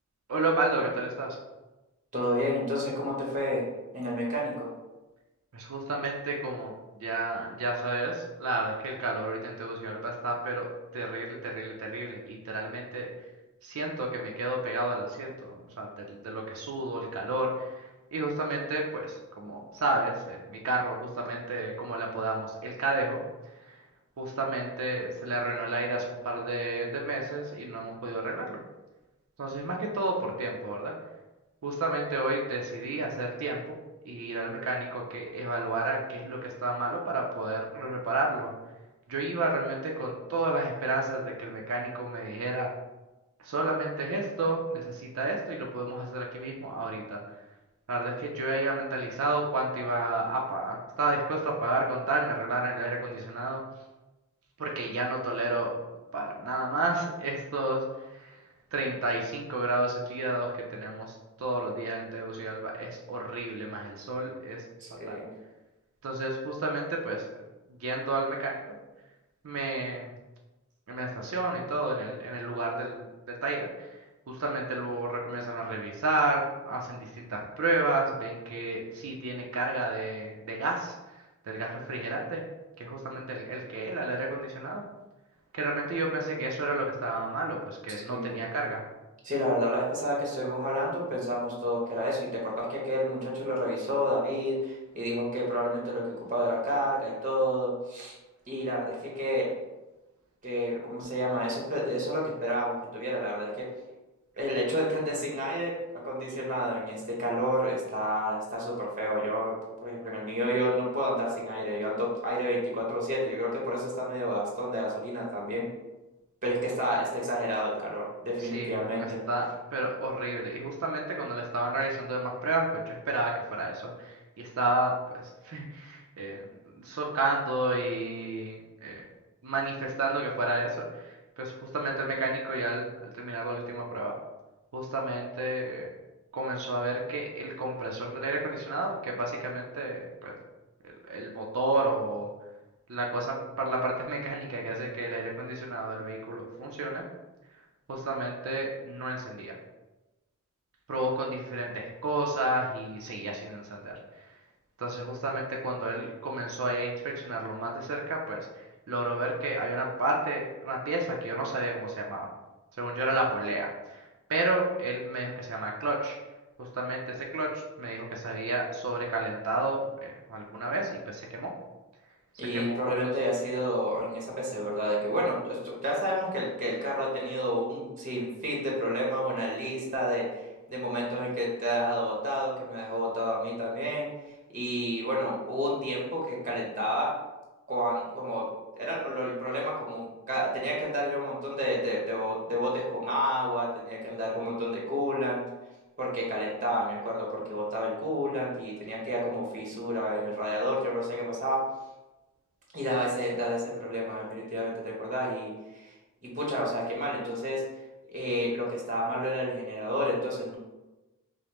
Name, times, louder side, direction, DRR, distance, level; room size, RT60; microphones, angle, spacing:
voice 1, 0.3-1.3 5.5-10.7 10.9-13.1 13.6-23.2 23.7-23.8 24.2-28.6 29.4-30.9 31.6-33.8 34.1-38.5 39.1-42.7 43.4-47.2 47.9-53.6 54.6-55.7 56.1-57.8 58.1-58.3 58.7-64.6 65.1-65.2 66.0-67.3 67.8-68.6 69.4-70.1 70.9-74.0 74.3-80.9 81.4-82.4 82.8-84.8 85.5-88.8 118.5-119.5 119.7-124.9 125.4-126.4 126.8-129.0 129.4-134.1 134.7-135.9 136.3-140.3 140.8-142.3 142.9-147.0 147.9-149.6 150.9-154.0 154.8-162.3 162.8-166.2 166.6-171.5 172.5-173.0, right 2 dB, 80° right, 0 dB, 0.5 m, -31 dB
voice 2, 2.1-3.7 3.9-4.7 64.8-65.3 88.0-88.4 89.2-98.2 98.5-99.5 100.4-103.7 104.4-109.5 109.8-115.7 116.4-119.2 172.4-187.1 187.7-188.4 188.8-195.4 196.0-201.6 202.7-205.9 206.2-207.6 208.1-210.6, equal, 35° right, -3 dB, 0.9 m, -30 dB
4.9 x 2.0 x 3.0 m, 1.1 s
head